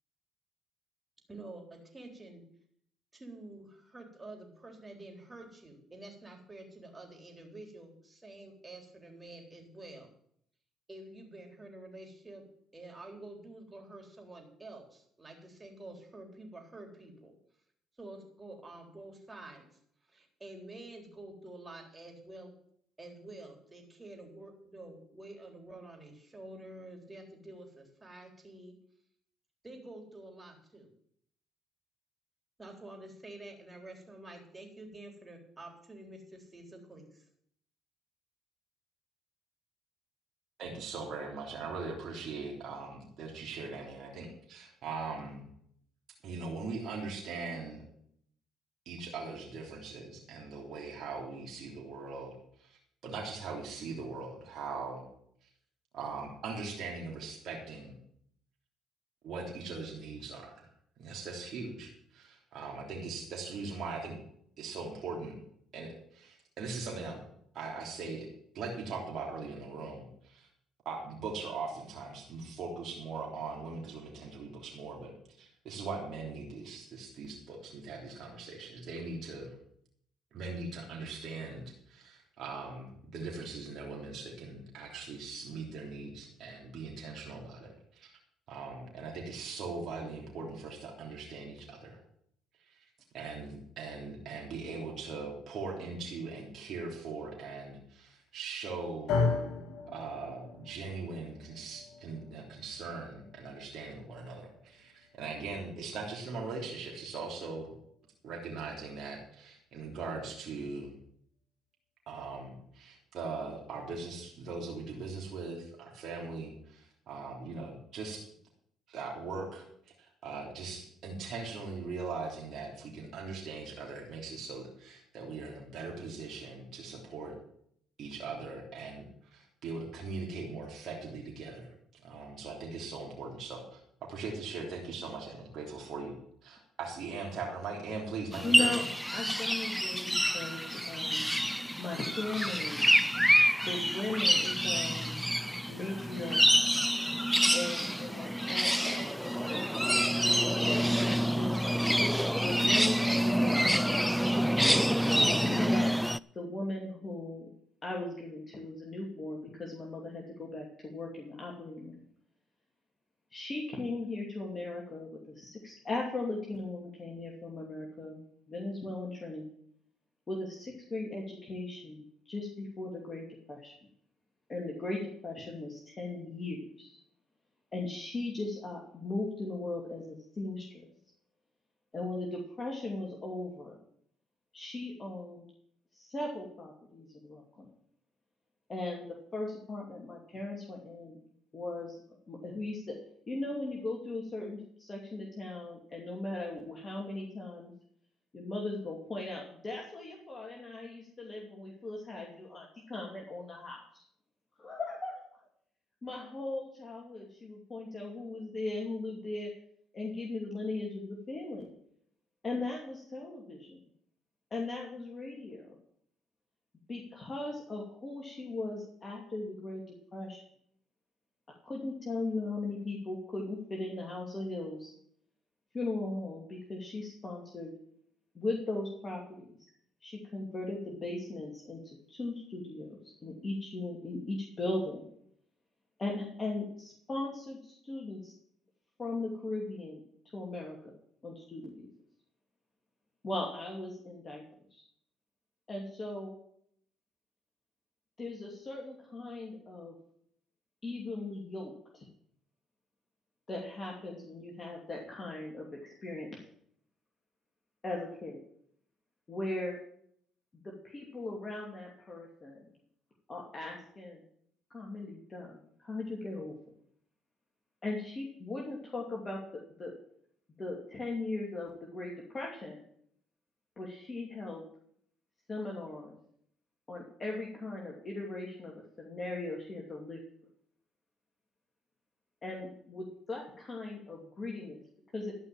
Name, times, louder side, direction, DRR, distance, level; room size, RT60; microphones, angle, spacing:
voice 1, 1.3-2.4 3.1-10.1 10.9-12.4 12.7-17.3 18.0-19.7 20.1-22.5 23.0-28.8 29.6-30.9 32.6-37.2, right 2 dB, 20° right, 2 dB, 3.9 m, -49 dB
voice 2, 40.6-45.5 46.2-47.8 48.8-55.0 55.9-57.9 59.2-60.7 61.0-64.2 64.6-65.3 65.7-67.2 67.5-68.3 68.5-70.5 70.8-75.1 75.4-79.5 80.3-88.1 88.5-92.0 93.1-99.1 99.9-107.7 108.2-110.9 112.1-118.2 118.9-119.6 120.0-127.4 128.0-129.0 129.3-138.9, right 4 dB, 60° right, -1 dB, 3.4 m, -40 dB
sound 1, 99.1-107.3, left 4 dB, 70° left, 2.4 m, -37 dB
sound 2, 138.3-156.2, equal, ahead, 0.4 m, -27 dB
voice 3, 138.4-138.8 139.1-141.4 141.8-143.0 143.6-145.2 145.7-146.7 147.5-149.9 150.2-151.6 152.4-154.7 155.2-156.0 156.3-157.5 157.8-162.0 163.3-168.2 168.5-169.5 170.3-173.7 174.5-177.0 177.7-180.9 181.9-183.8 184.5-185.4 185.9-187.7 188.7-189.1 189.3-191.2 191.5-192.0 192.3-193.0 193.3-197.7 198.3-204.0 204.6-205.2 206.0-209.5 209.9-211.7 212.4-213.8 214.5-215.8 216.9-219.8 220.1-220.4 221.6-224.9 225.7-227.7 228.3-229.6 230.0-231.8 232.1-235.0 236.0-238.3 239.0-240.0 240.3-240.9 241.2-241.9 243.2-244.4 244.7-244.8 245.7-246.3 248.2-249.9 250.8-252.0 253.5-256.4 257.8-258.4 259.3-259.8 260.6-262.6 263.3-264.2 264.7-266.5 267.8-269.4 269.8-270.0 270.6-272.8 273.8-274.6 275.5-276.1 276.9-280.2 282.4-284.8 285.1-285.3, left 2 dB, 35° left, -2 dB, 2.8 m, -38 dB
13.5 x 5.6 x 8.9 m, 0.68 s
supercardioid pair, 70°, 0 cm